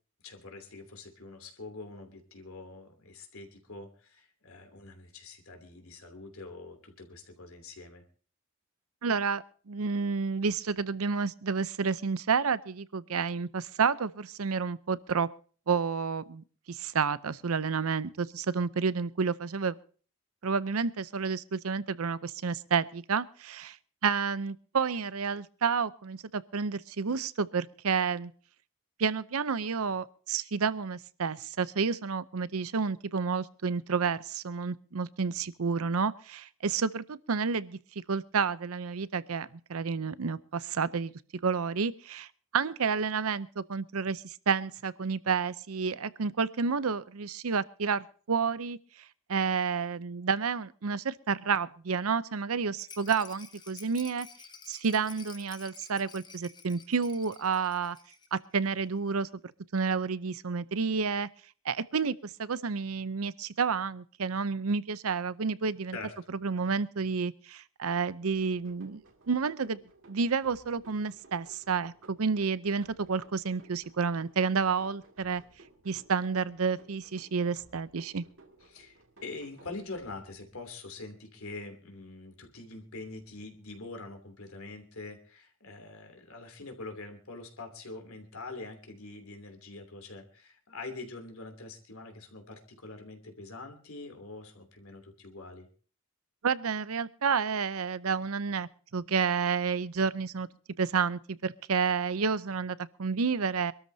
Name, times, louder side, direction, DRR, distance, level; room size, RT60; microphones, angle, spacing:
voice 1, 0.2-8.0 65.9-66.1 78.6-95.7, left 3 dB, 75° left, 5 dB, 3.0 m, -44 dB
voice 2, 9.0-15.3 15.7-19.8 20.4-23.8 24.0-28.3 29.0-41.1 41.4-42.3 42.5-48.8 49.3-54.3 54.7-58.0 58.3-59.3 59.7-61.3 61.6-66.0 66.4-69.0 69.3-69.8 70.1-75.4 75.8-78.2 96.4-100.5 100.8-103.7, right 5 dB, 80° right, 16 dB, 0.6 m, -30 dB
Rattle, 52.8-58.5 58.7-58.8 59.1-59.2, left 6 dB, 20° left, 0.7 m, -51 dB
sound 1, 68.2-80.7, right 2 dB, 60° right, 2.5 m, -58 dB
25.5 x 13.0 x 2.8 m, 0.41 s
head